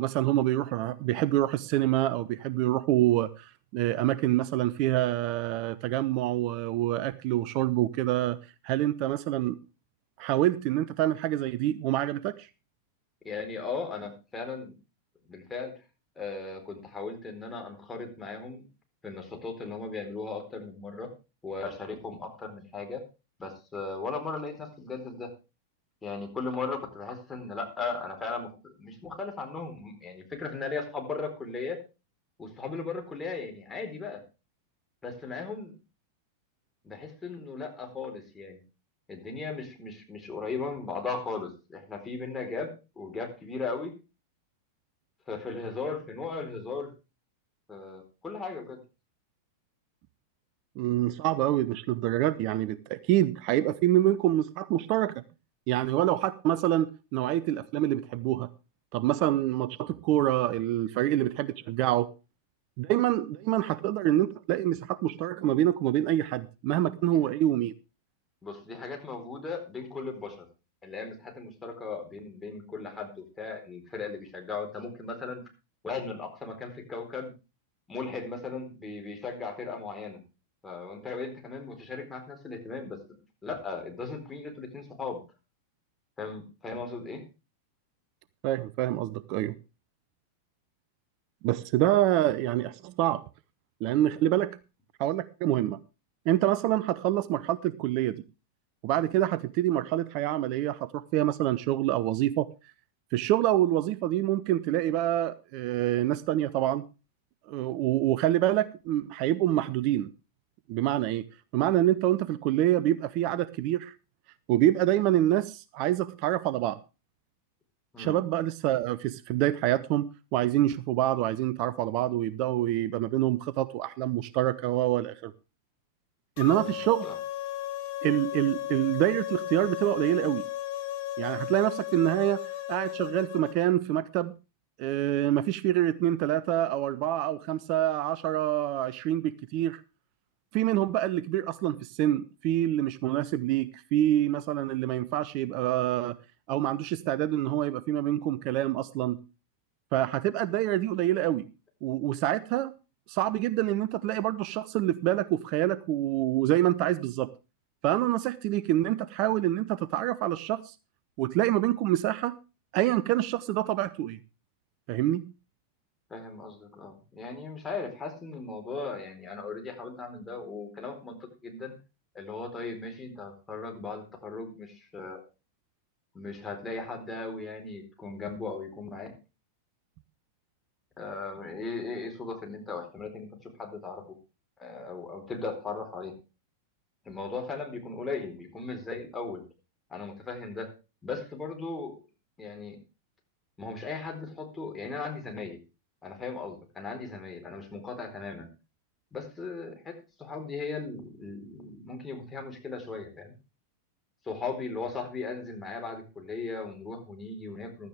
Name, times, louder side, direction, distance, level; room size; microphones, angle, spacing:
voice 1, 0.0-8.4 8.6-9.6 10.2-12.5 50.8-55.1 55.7-58.5 58.9-62.1 62.8-67.7 88.4-89.6 91.4-93.2 93.8-94.6 95.0-95.8 96.3-98.2 98.8-102.5 103.1-106.9 107.5-110.1 110.7-111.2 111.5-113.9 114.5-116.8 118.0-125.3 126.4-127.1 128.0-130.4 131.2-132.4 132.7-134.3 134.8-139.8 140.5-146.2 146.5-149.2 149.9-151.4 151.8-152.7 153.1-157.3 157.8-160.7 161.2-162.4 162.7-164.2 164.9-165.3, right 14 dB, 45° right, 0.6 m, -26 dB
voice 2, 13.2-14.7 15.3-15.7 16.2-18.6 19.0-21.1 21.4-23.0 23.4-25.3 26.0-31.8 32.4-34.2 35.0-35.7 36.8-38.6 39.1-43.9 45.3-46.9 47.7-48.8 67.1-67.3 68.4-70.4 70.8-75.4 75.8-77.3 77.9-80.2 80.6-83.0 83.4-85.2 86.2-87.2 117.9-118.2 126.6-127.2 166.1-171.2 171.4-171.7 172.1-175.2 176.1-179.1 181.0-184.1 184.6-186.1 187.1-189.4 189.9-190.7 191.0-192.0 192.4-192.8 193.6-195.6 196.0-198.5 199.1-203.3 204.2-207.9, left 4 dB, 15° left, 4.3 m, -37 dB
sound 1, 126.4-133.6, left 14 dB, 50° left, 2.5 m, -35 dB
15.5 x 12.0 x 3.5 m
figure-of-eight pair, 95°, 0 cm